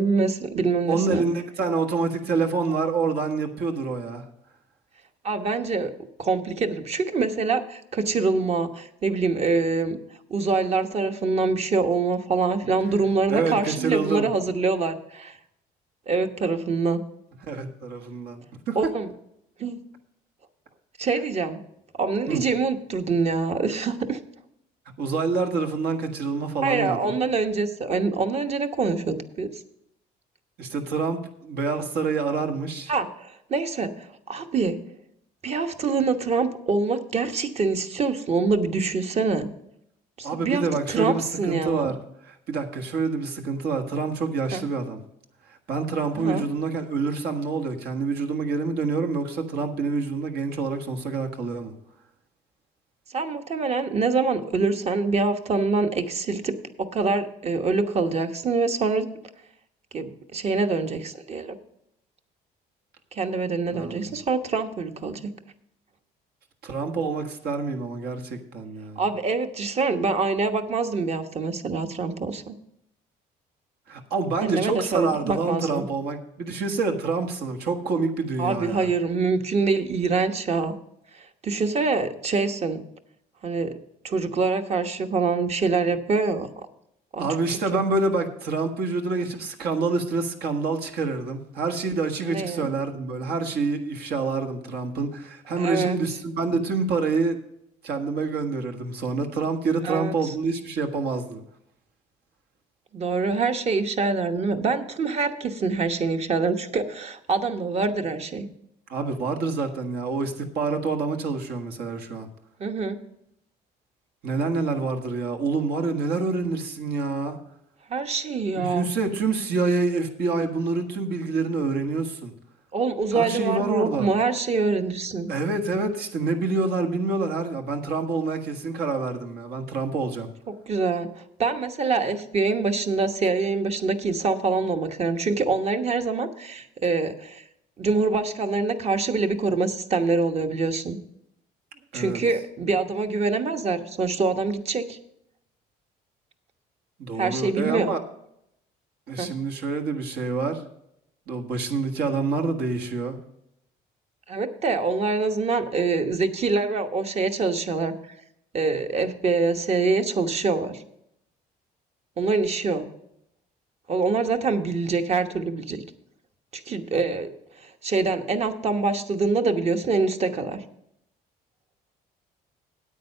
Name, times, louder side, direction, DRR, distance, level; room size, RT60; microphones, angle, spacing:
voice 1, 0.0-1.2 5.2-5.9 6.2-10.0 10.3-15.4 16.1-17.0 18.7-19.1 19.6-19.8 21.0-21.6 22.0-24.2 26.6-29.6 32.9-34.8 35.4-39.5 40.2-41.9 44.5-44.6 46.2-46.5 53.1-59.1 59.9-61.6 63.1-65.3 69.0-72.6 74.4-75.8 78.4-80.7 81.1-82.8 83.4-83.8 84.0-86.5 87.1-87.2 87.7-87.8 92.3-92.7 95.6-96.0 99.8-100.3 102.9-108.5 112.6-113.0 117.9-118.9 122.7-125.3 130.7-137.4 137.8-141.0 141.9-145.0 147.1-147.9 149.2-149.3 154.3-157.9 158.5-160.8 162.2-162.9 163.9-165.8 166.5-167.3 167.6-170.6, right 4 dB, 40° right, 7 dB, 1.1 m, -25 dB
voice 2, 0.9-4.2 13.3-14.3 17.4-18.8 22.3-22.4 25.0-27.1 30.6-32.9 40.2-41.9 42.2-45.0 45.5-51.7 63.7-64.2 66.6-69.0 73.9-78.9 87.2-97.4 97.8-101.4 108.9-112.3 114.2-117.4 118.6-122.3 123.1-124.1 125.3-130.3 141.9-142.2 147.0-148.0 149.1-150.6 151.3-153.2, right 4 dB, 70° right, 4 dB, 1.6 m, -27 dB
9.1 x 8.9 x 5.5 m, 0.77 s
cardioid pair, 110°, 17 cm